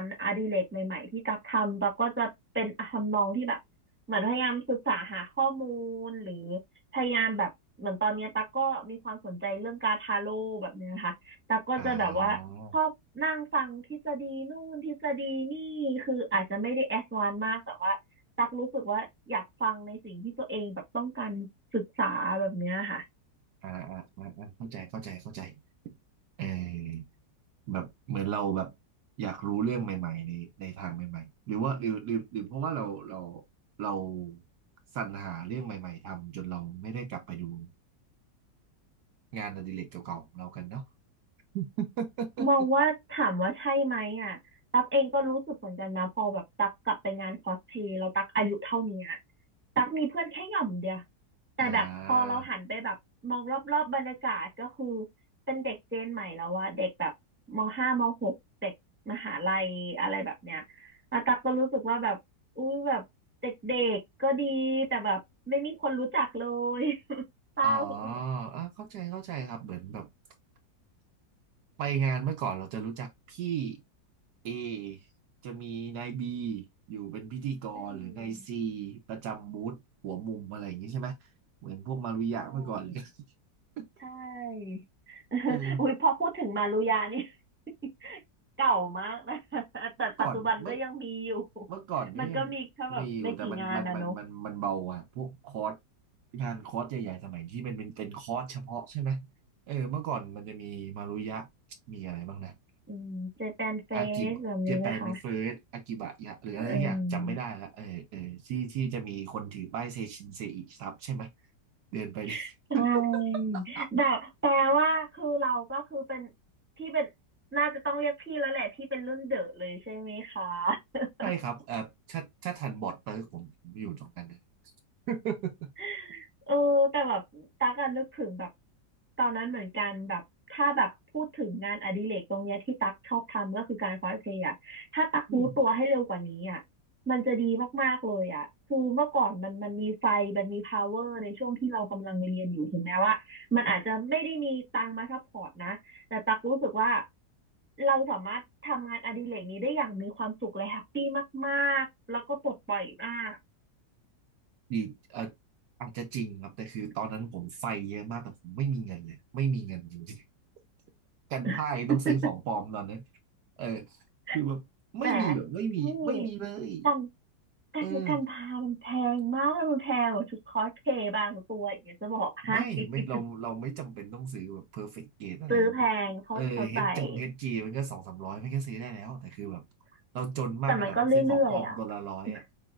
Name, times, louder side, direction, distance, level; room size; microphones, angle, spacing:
voice 1, 0.0-2.3 2.5-3.6 4.1-6.6 6.9-7.5 7.8-12.4 12.7-18.0 18.4-21.5 21.7-23.0 42.4-44.4 44.7-49.2 49.7-51.0 51.6-52.9 53.2-55.0 55.5-57.1 57.5-58.3 58.6-58.7 59.0-62.2 62.5-63.0 63.4-65.2 65.5-67.2 67.6-68.2 77.8-78.4 82.6-82.7 84.0-84.8 85.1-87.3 88.0-88.2 88.6-91.6 92.1-94.1 102.9-105.2 106.6-107.3 112.3-116.3 116.8-117.1 117.5-121.1 125.8-128.5 129.2-130.2 130.5-136.6 137.1-147.0 147.8-153.4 161.4-161.6 164.3-164.4 165.0-165.4 165.8-166.3 166.8-167.1 167.7-172.6 175.5-177.2 180.7-181.8, right 3 dB, 5° right, 1.3 m, -30 dB
voice 2, 11.8-12.8 23.6-25.6 25.8-25.9 26.4-27.1 27.7-28.7 29.2-33.4 33.8-34.4 34.9-37.7 39.3-40.8 41.5-42.5 51.6-52.5 67.6-70.1 71.8-73.8 74.4-75.1 75.4-81.2 81.6-83.1 83.8-83.9 85.5-85.9 90.2-90.8 91.7-92.5 92.9-95.8 96.3-99.3 99.7-101.5 101.9-102.5 103.9-104.4 104.7-111.3 111.9-113.0 113.5-113.8 121.2-124.4 125.1-125.7 135.3-135.5 154.7-155.3 155.8-160.2 161.3-163.0 163.6-164.0 164.3-164.6 164.9-166.9 167.8-168.2 172.5-175.7 176.3-179.6 180.1-182.4, right 8 dB, 70° right, 1.2 m, -35 dB
6.8 x 3.2 x 2.4 m
omnidirectional pair, 1.9 m